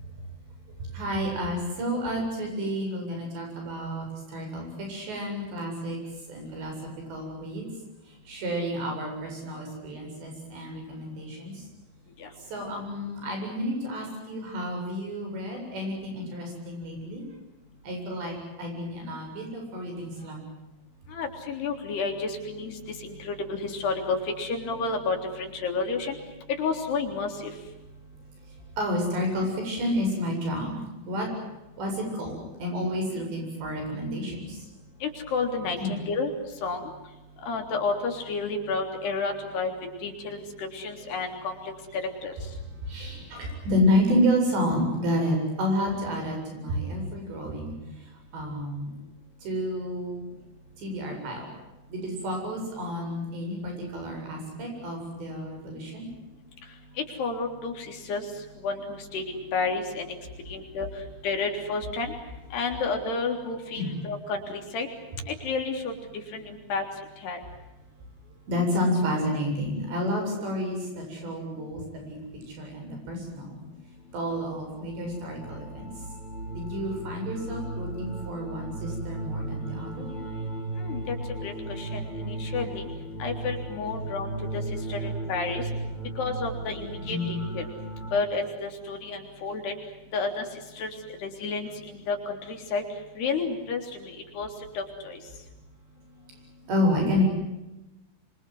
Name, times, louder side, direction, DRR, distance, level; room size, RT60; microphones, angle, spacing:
voice 1, 0.9-6.0 6.3-6.7 7.1-7.7 8.3-11.6 12.5-17.2 17.8-20.4 28.8-31.3 31.8-34.6 35.8-35.9 42.8-47.7 48.3-48.9 49.4-50.2 50.8-51.5 51.9-56.1 63.8-63.9 68.5-72.2 72.5-73.6 74.1-75.9 76.5-80.1 87.1-87.3 96.6-97.2, left 1 dB, 75° right, 2 dB, 10.0 m, -30 dB
voice 2, 21.1-26.2 26.6-27.5 35.0-36.3 36.6-36.8 37.5-39.7 40.0-41.7 42.2-42.3 57.2-58.2 58.6-60.1 60.5-60.9 61.2-62.1 62.5-64.9 65.3-65.8 66.3-66.8 67.2-67.4 80.8-81.2 81.4-82.9 83.2-84.6 84.9-85.6 86.2-87.7 88.1-89.7 90.1-90.4 90.8-90.9 91.2-92.8 93.2-94.5 94.8-95.2, left 4 dB, 65° left, 3 dB, 5.5 m, -31 dB
sound 1, 74.1-88.2, right 2 dB, 40° left, 6.4 m, -36 dB
26.0 x 25.0 x 8.0 m, 1.0 s
omnidirectional pair, 5.0 m